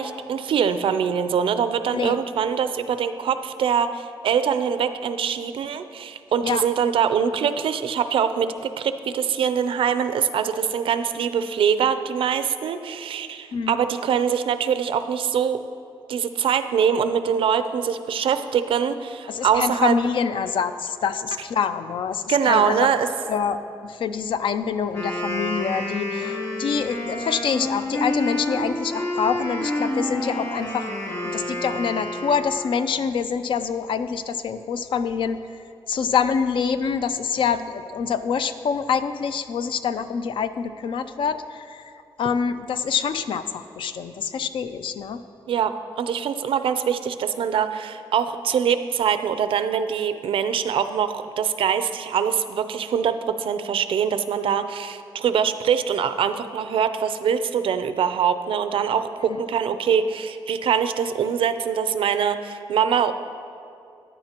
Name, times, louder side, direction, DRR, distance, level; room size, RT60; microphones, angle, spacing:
voice 1, 0.0-15.6 16.1-20.0 22.3-23.1 45.5-63.1, right 7 dB, 80° right, 10 dB, 0.5 m, -23 dB
voice 2, 19.3-22.9 23.3-30.9 31.2-35.4 35.9-41.8 42.2-45.2 59.3-59.4, left 6 dB, 70° left, 10 dB, 0.5 m, -26 dB
Wind instrument woodwind instrument, 24.8-32.9, left 1 dB, 45° left, 2.8 m, -29 dB
14.5 x 9.9 x 2.9 m, 2.5 s
wide cardioid pair, 125°, 9 cm